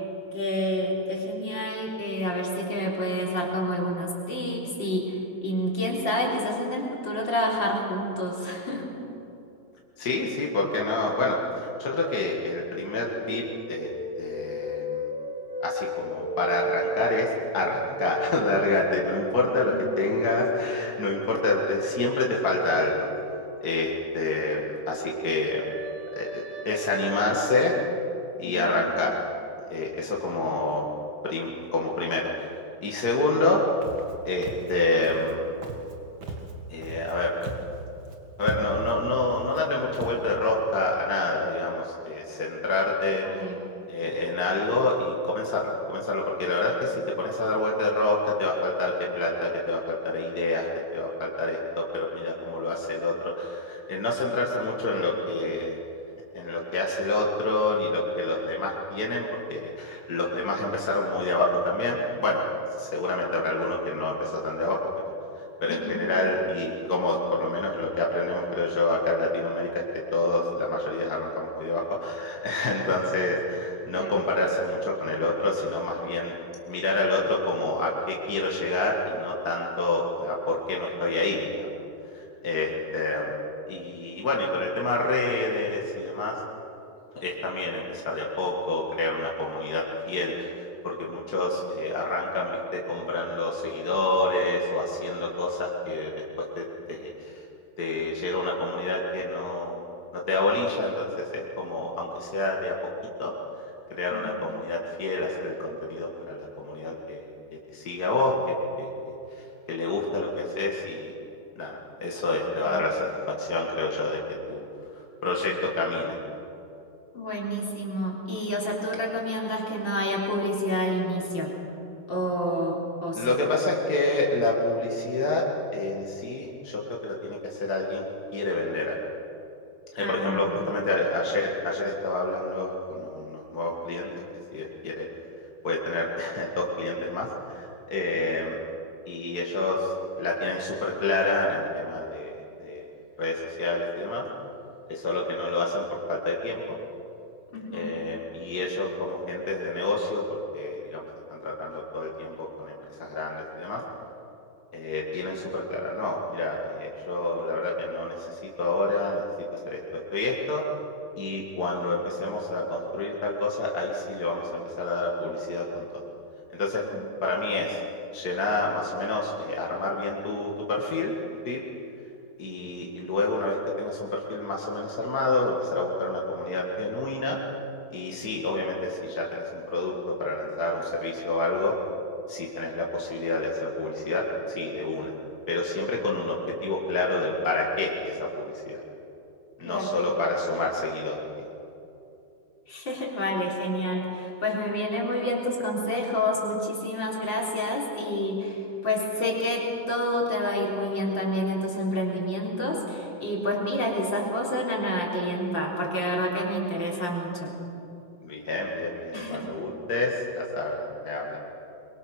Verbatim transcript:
Qué, qué genial, eh, a ver si que me puedes dar como algunos tips y, y quién sabe, quizás en el futuro trabajar juntos. Sí, sí, ¿por qué no? Bueno, yo creo que el primer tip, este, así como para arrancar, es arrancar, largate, no importa lo que tengas, no importa, eh, siempre te falta algo. Este, así que eh, es animarse y arrancar. Eh, eso como, prim- como primero. Y segundo, este, eh, a ver, a ver, no, no, no, no darle mucha vuelta de rosca a nada, digamos, eh, centrarte eh, en algo y comenzarlo, comenzarlo, porque la verdad es que si te pones a dar vuelta de rosca te va a faltar que plata, que te va a faltar ideas, que te va a faltar esto, pero mira cómo lo hace el otro. Eh, no centrarse mucho en lo que en lo que hace el otro ni lo que los demás tienen, porque los demás empezaron muy de abajo también. Bueno, seguramente habrá algunos que no empezó tan de abajo, pero en general, y como por lo menos lo que aprendemos, creo yo, acá en Latinoamérica, es que todos, la mayoría arrancamos muy abajo. Entonces, no compararse mucho con el otro, sino más bien mirar al otro como a qué quiero llegar y no tanto a por qué no estoy ahí. Este, y, y bueno, y con el tema de redes y demás, es también empezar de a poco, crear una comunidad fiel, porque muchos eh, arrancan, ¿viste?, comprando seguidores o haciendo cosas que después te, te, te llega una comunidad que no, no te da bolilla. Entonces es como, aunque sea de a poquito, crear una comunidad fiel, hacer el contenido para la comunidad que, que te siga a vos, que, que, que le gusta lo que haces, y nada, eso es, te va a dar la satisfacción, creo yo, de que tu proyecto camine. Buenísimo. Y, o sea, ¿tú recomiendas que no haya publicidad al inicio? ¿O, o Lo que sí? pasa es que la publicidad en sí, yo creo que lo tiene que hacer alguien que quiere vender algo. Eh, por ejemplo, Ah, justamente a- ayer, ayer estaba hablando con unos nuevos clientes, que si él quiere puede tener dos clientes más, eh, y ellos la tienen súper clara en el tema de, de redes sociales y demás, es solo que no lo hacen por falta de tiempo. ujú, Eh, y ellos como gentes de negocio, porque digamos están tratando todo el tiempo con empresas grandes y demás, eh, tienen súper claro, no, mira, eh, yo la verdad que no necesito ahora, necesito hacer esto, esto y esto, y cuando empecemos a construir tal cosa, ahí sí le vamos a empezar a dar publicidad con todo. Entonces, para mí es llenar, más o menos, eh, armar bien tu, tu perfil, ¿sí? Y, y luego, una vez que tengas un perfil más o menos armado, empezar a buscar una comunidad genuina. Y sí, obviamente, si ya tenés un producto para lanzar, un servicio o algo, si tenés la posibilidad de hacer publicidad, sí, de una. Pero siempre con un objetivo claro del para qué esa publicidad. No claro. solo para sumar seguidores. Vale, genial. Pues me vienen muy bien tus consejos, muchísimas gracias y pues sé que todo te va a ir muy bien también en tus emprendimientos y pues mira, quizás vos seas una nueva clienta, porque de verdad que me interesa mucho. Bien, bien, bien. Cuando gustes, ya sabes, me hablas.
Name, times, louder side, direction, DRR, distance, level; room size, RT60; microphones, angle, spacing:
voice 1, 0.3-8.9 19.7-19.8 28.4-28.8 43.2-43.6 65.7-66.0 73.9-74.1 104.1-104.3 112.6-112.8 117.1-121.6 122.1-123.3 130.0-130.7 147.5-148.0 166.8-167.0 189.6-189.9 192.7-207.5 209.1-209.5, left 1 dB, 65° left, -2 dB, 4.4 m, -29 dB
voice 2, 10.0-13.9 14.2-15.1 15.6-23.1 23.6-25.6 26.1-27.8 28.4-29.2 29.7-30.9 31.2-32.5 32.8-33.6 34.2-35.5 36.7-37.3 38.4-43.3 43.9-55.8 56.3-62.4 62.8-64.8 65.6-69.8 70.1-76.3 76.7-81.7 82.1-83.3 83.7-86.4 87.2-97.4 97.8-99.8 100.1-102.8 103.2-103.3 103.9-107.3 107.7-108.4 108.8-108.9 109.3-111.1 111.6-114.2 114.5-114.6 115.2-116.2 123.1-125.4 125.7-128.0 128.3-129.0 129.9-134.1 134.5-135.1 135.6-138.6 139.1-142.3 142.6-142.8 143.2-144.3 144.9-146.6 147.7-151.0 151.3-153.8 154.7-159.2 159.5-160.6 161.2-166.0 166.5-166.8 167.2-167.8 168.1-171.1 171.4-171.6 172.4-177.4 177.9-181.7 182.3-185.1 185.5-188.8 189.6-191.5 208.2-211.4, left 2 dB, 50° left, -1 dB, 2.5 m, -28 dB
sound 1, 12.0-12.6 12.9-24.0 24.8-27.9, right 1 dB, 90° right, 2.2 m, -35 dB
Walk footsteps, 33.8-34.1 34.4-34.7 35.0-35.3 35.6-35.9 36.2-37.1 37.4-37.8 38.1-38.2 38.4-38.9 39.5-39.6 39.9-40.2, right 3 dB, 55° right, 2.5 m, -37 dB
23.5 x 23.5 x 6.5 m, 2.8 s
omnidirectional pair, 2.2 m